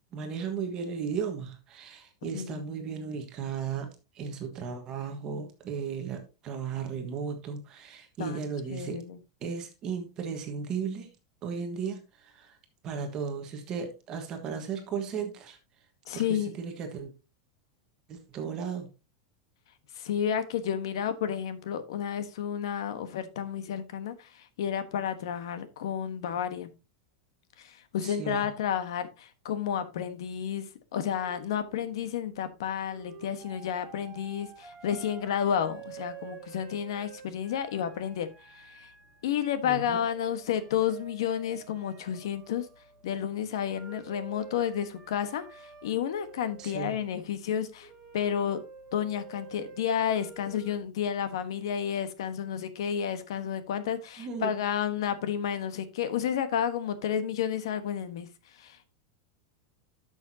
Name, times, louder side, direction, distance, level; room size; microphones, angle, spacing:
voice 1, 0.1-3.9 4.1-9.0 9.4-11.1 11.4-12.6 12.8-15.6 16.1-17.1 18.1-18.9 28.0-28.5 39.6-40.0 46.6-47.0 54.2-54.5, right 6 dB, 25° right, 1.4 m, -35 dB
voice 2, 8.7-9.2 16.1-16.5 20.0-24.1 24.6-26.7 27.9-38.3 38.6-38.9 39.2-42.6 43.0-45.4 45.8-47.9 48.1-48.6 48.9-58.3 58.6-58.7, left 9 dB, 75° left, 1.2 m, -31 dB
sound 1, 31.2-50.8, right 6 dB, 5° right, 3.3 m, -50 dB
11.5 x 6.3 x 2.8 m
supercardioid pair, 170°, 3 cm